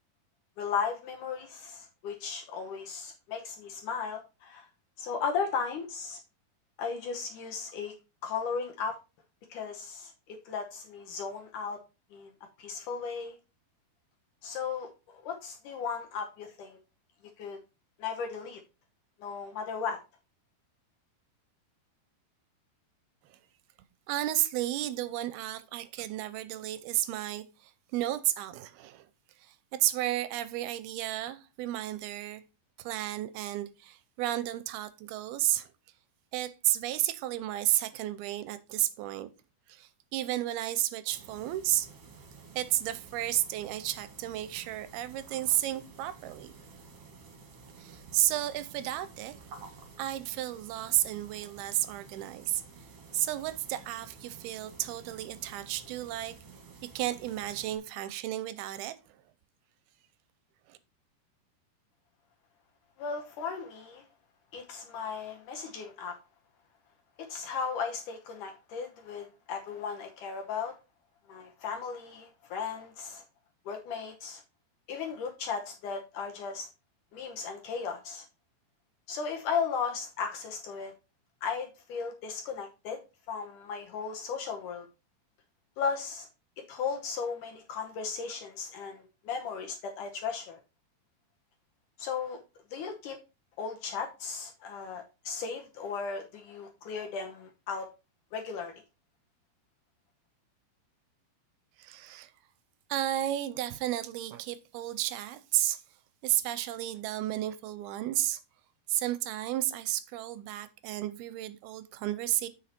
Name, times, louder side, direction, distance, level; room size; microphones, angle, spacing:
voice 1, 0.6-4.7 5.0-6.2 6.8-7.9 8.2-9.0 9.5-11.8 12.1-12.3 12.6-13.4 14.4-16.8 17.4-17.6 18.0-18.6 19.2-20.0 63.0-64.0 64.5-66.2 67.2-70.8 71.3-73.2 73.7-74.4 74.9-76.7 77.1-78.3 79.1-80.9 81.4-84.9 85.8-86.3 86.7-90.6 92.0-92.4 92.7-93.2 93.6-97.9 98.3-98.7, left 6 dB, 70° left, 2.1 m, -36 dB
voice 2, 24.1-29.1 29.4-32.4 32.8-35.7 36.3-39.3 39.7-41.9 42.5-46.5 47.8-49.5 50.0-52.6 53.1-56.3 56.8-59.2 60.7-60.8 101.8-102.3 102.9-105.8 106.2-108.4 108.9-112.5, right 14 dB, 85° right, 2.5 m, -32 dB
sound 1, 41.1-57.8, right 4 dB, 50° right, 2.1 m, -52 dB
8.4 x 5.5 x 4.3 m
omnidirectional pair, 4.6 m